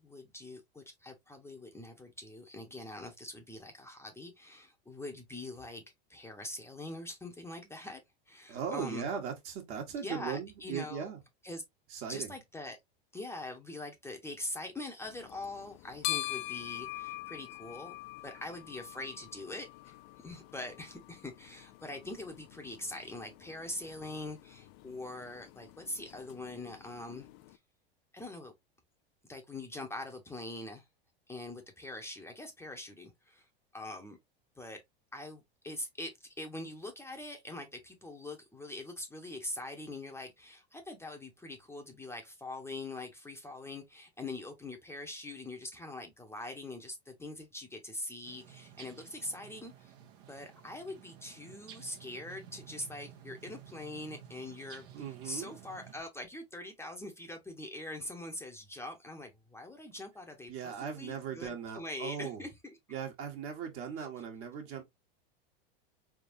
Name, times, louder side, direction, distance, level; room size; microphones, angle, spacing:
voice 1, 0.0-5.8 6.1-8.0 8.3-9.1 10.0-11.1 11.4-11.6 12.1-12.8 13.1-18.0 18.2-19.7 20.2-27.6 28.1-28.5 29.3-30.9 31.3-33.5 33.7-34.2 34.6-34.8 35.1-49.9 50.3-62.8 64.0-64.1, left 2 dB, 10° left, 1.0 m, -43 dB
voice 2, 8.5-11.2 11.9-12.3 54.9-55.5 60.5-62.4 62.9-64.8, right 7 dB, 50° right, 1.5 m, -38 dB
sound 1, 15.0-27.6, left 16 dB, 55° left, 0.5 m, -44 dB
sound 2, 48.2-56.0, right 9 dB, 65° right, 1.2 m, -53 dB
4.1 x 3.6 x 2.6 m
supercardioid pair, 115°, 30 cm